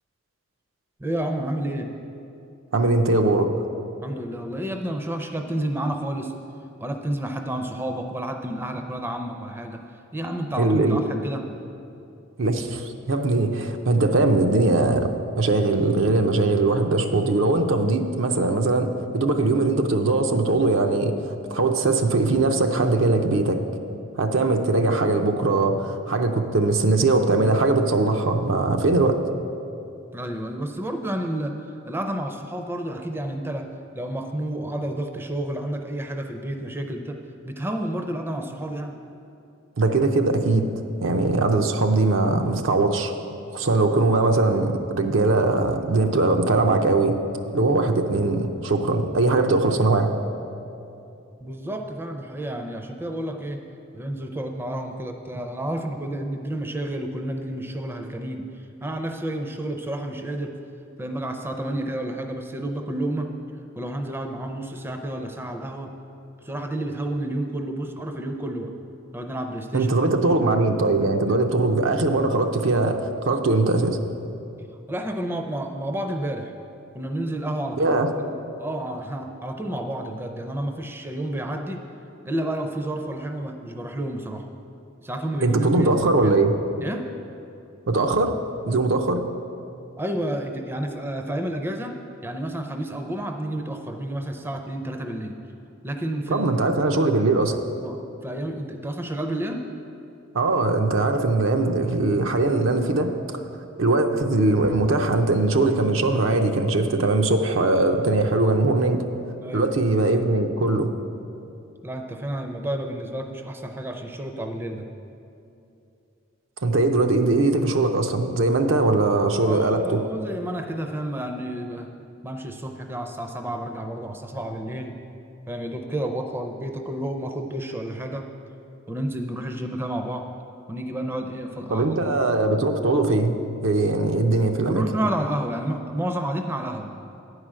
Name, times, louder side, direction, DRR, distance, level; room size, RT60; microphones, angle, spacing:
voice 1, 1.0-1.9 4.0-6.4 6.8-9.8 10.1-11.4 30.1-31.5 31.9-33.7 33.9-37.2 37.4-38.9 51.4-53.6 53.9-60.5 61.0-63.3 63.8-65.9 66.4-68.7 69.1-70.6 71.3-71.4 74.9-76.5 76.9-78.3 78.6-81.8 82.2-84.5 85.0-85.9 86.2-86.4 86.8-87.0 90.0-92.0 92.2-95.4 95.8-96.6 97.8-99.6 109.4-109.7 111.8-114.9 119.5-121.9 122.2-125.0 125.5-128.3 128.9-130.3 130.7-132.1 134.6-136.9, right 1 dB, 10° right, 4 dB, 0.5 m, -30 dB
voice 2, 2.7-3.5 10.6-11.0 12.4-23.6 24.2-29.2 39.8-40.7 41.0-43.1 43.5-47.2 47.5-50.1 69.7-74.0 77.8-78.1 85.4-86.5 87.9-88.3 88.7-89.2 96.3-97.6 100.3-103.1 103.8-109.0 109.5-110.9 116.6-120.0 131.7-133.4 133.6-134.8, right 2 dB, 80° right, 5 dB, 0.6 m, -21 dB
10.0 x 4.8 x 7.6 m, 2.7 s
head